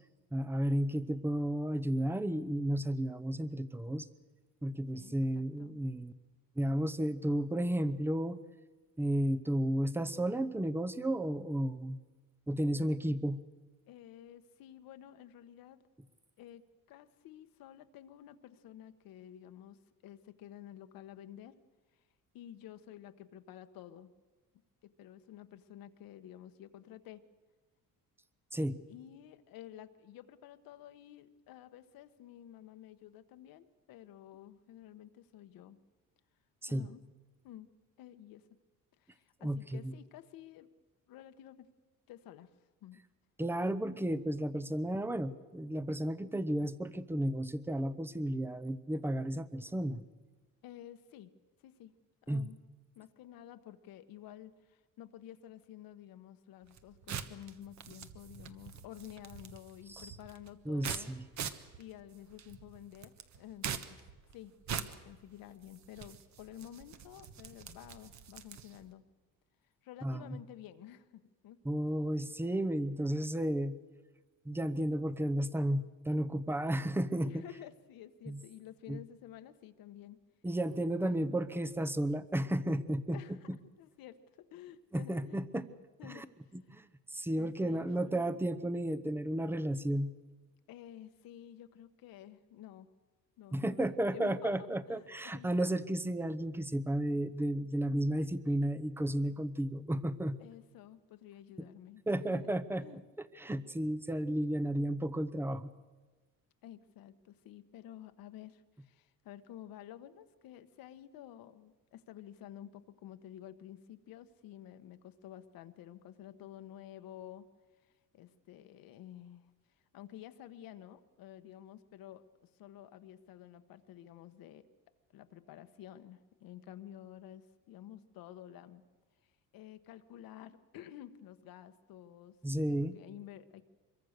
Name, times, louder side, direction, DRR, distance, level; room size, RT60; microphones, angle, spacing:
voice 1, 0.3-4.1 4.6-6.1 6.6-8.4 9.0-12.0 12.5-13.4 28.5-28.8 36.6-36.9 39.4-39.9 43.4-50.0 52.3-52.5 59.9-60.2 60.6-61.2 70.0-70.3 71.6-73.8 74.4-77.3 78.3-78.4 78.9-79.0 80.4-83.2 84.9-85.7 86.1-86.2 86.5-90.1 93.5-100.4 101.6-101.7 102.1-102.8 103.4-105.7 132.4-133.0, right 1 dB, 5° right, 13 dB, 0.8 m, -33 dB
voice 2, 4.9-5.8 13.9-15.8 16.4-21.5 22.3-24.1 24.8-27.2 28.8-35.8 36.7-37.0 37.4-37.7 38.0-38.4 39.0-40.7 41.1-41.7 42.1-42.5 42.8-43.0 50.6-51.3 51.6-51.9 52.2-52.6 52.9-61.1 61.8-64.0 64.3-69.0 69.8-71.6 77.2-80.2 81.0-81.4 83.1-83.5 83.8-85.4 86.0-86.3 87.3-88.3 90.7-92.9 93.4-95.8 100.4-102.0 102.3-102.5 102.8-103.0 106.6-117.5 117.8-119.5 119.9-124.7 125.1-128.8 129.5-133.6, left 11 dB, 70° left, 9 dB, 1.3 m, -51 dB
sound 1, 56.6-68.9, right 8 dB, 50° right, 1.4 m, -44 dB
24.5 x 23.0 x 6.7 m, 1.3 s
cardioid pair, 140°, 35 cm